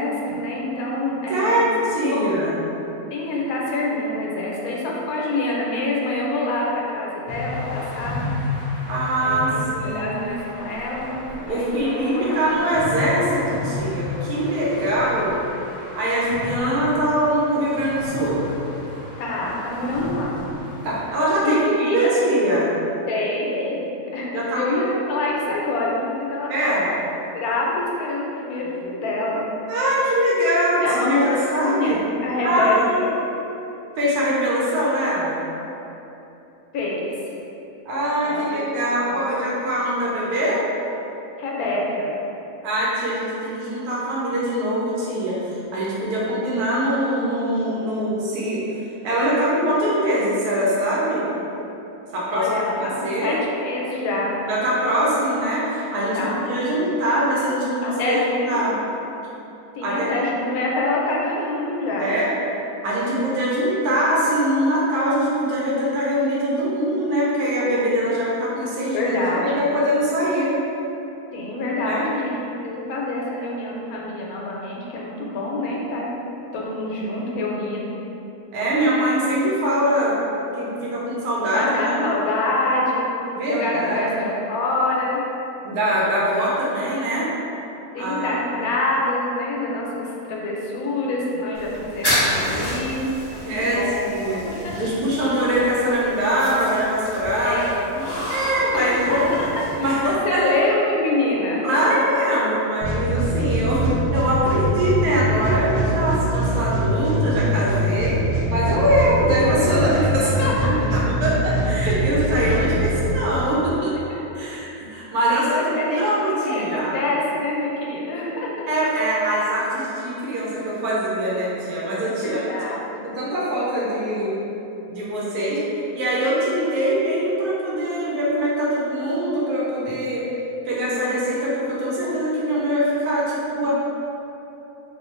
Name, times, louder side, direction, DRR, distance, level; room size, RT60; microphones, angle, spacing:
voice 1, 0.0-1.7 2.1-2.2 3.1-8.2 9.2-12.4 14.9-15.3 19.2-20.4 21.4-22.0 23.1-26.9 27.3-29.5 30.8-33.1 36.7-37.1 38.3-39.4 41.4-42.1 52.3-54.4 56.1-56.5 57.8-58.6 59.8-62.1 68.9-69.6 71.3-72.4 72.6-76.1 76.5-77.9 81.5-83.1 83.5-85.2 87.9-94.0 94.4-94.8 97.4-98.3 98.7-101.7 106.0-106.1 110.4-110.8 114.1-114.2 115.3-118.7 122.2-122.8 124.0-124.1 133.6-133.7, left 2 dB, 75° left, -3 dB, 1.0 m, -26 dB
voice 2, 1.3-2.6 8.9-10.2 11.5-15.3 16.0-18.4 20.8-22.7 24.3-24.6 26.5-26.9 29.7-32.0 32.4-33.1 34.0-35.4 37.9-40.6 42.6-45.4 45.7-48.6 49.0-51.3 52.1-52.5 53.0-53.4 54.5-58.2 58.5-58.7 59.8-60.1 62.0-62.3 62.8-70.5 71.9-72.0 78.5-80.2 80.5-82.1 83.3-84.2 85.6-87.3 88.0-88.4 93.4-93.8 94.1-94.4 94.7-97.7 97.9-98.0 98.3-99.3 99.8-100.0 100.3-100.5 101.6-108.2 108.5-113.9 114.3-116.9 118.7-122.4 123.1-124.3 124.9-125.6 125.9-130.2 130.6-133.7, right 1 dB, 85° right, -6 dB, 1.2 m, -22 dB
sound 1, 7.3-21.1, left 2 dB, 50° left, 0.9 m, -32 dB
Lighting the cigarette in the forest, 91.5-100.2, equal, 20° left, 0.8 m, -30 dB
sound 2, 102.8-113.7, equal, 70° right, 0.4 m, -23 dB
3.6 x 2.2 x 3.1 m, 3.0 s
omnidirectional pair, 1.6 m